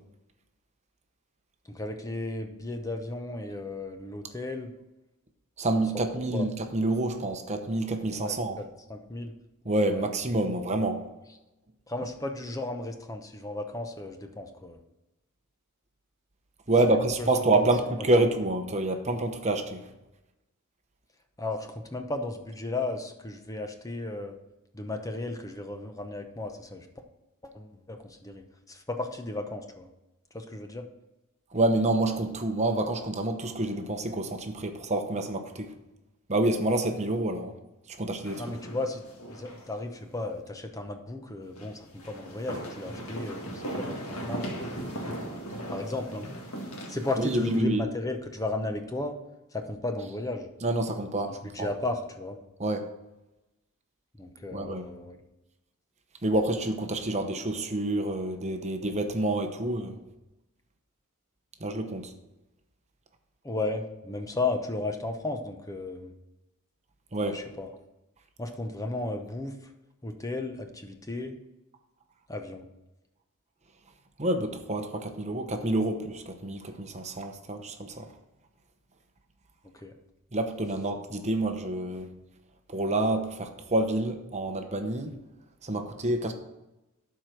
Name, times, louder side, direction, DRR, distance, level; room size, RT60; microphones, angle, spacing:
voice 1, 1.7-4.7 5.8-5.9 6.3-6.5 8.2-9.3 9.9-10.1 11.9-14.8 16.9-17.3 17.5-17.7 18.0-18.1 21.4-24.4 24.7-26.9 27.4-29.9 30.3-30.9 38.4-44.7 45.7-46.3 46.9-49.2 49.5-50.5 51.2-52.4 54.2-55.2 63.4-66.1 67.2-67.7 68.4-69.7 70.0-71.4 72.3-72.7 79.7-79.9, left 2 dB, 15° left, 5 dB, 0.8 m, -34 dB
voice 2, 5.6-8.6 9.6-11.0 16.7-19.8 31.5-35.7 36.3-37.5 37.9-38.4 47.2-47.8 50.6-51.7 52.6-52.9 54.5-54.9 56.2-60.0 61.6-62.1 67.1-67.4 74.2-78.1 80.3-82.1 82.7-85.1 85.6-86.3, right 2 dB, 30° right, 6 dB, 0.9 m, -28 dB
sound 1, 38.2-39.8 40.1-40.2 41.5-47.6, right 1 dB, 80° left, 1.8 m, -38 dB
12.0 x 4.6 x 5.1 m, 0.97 s
head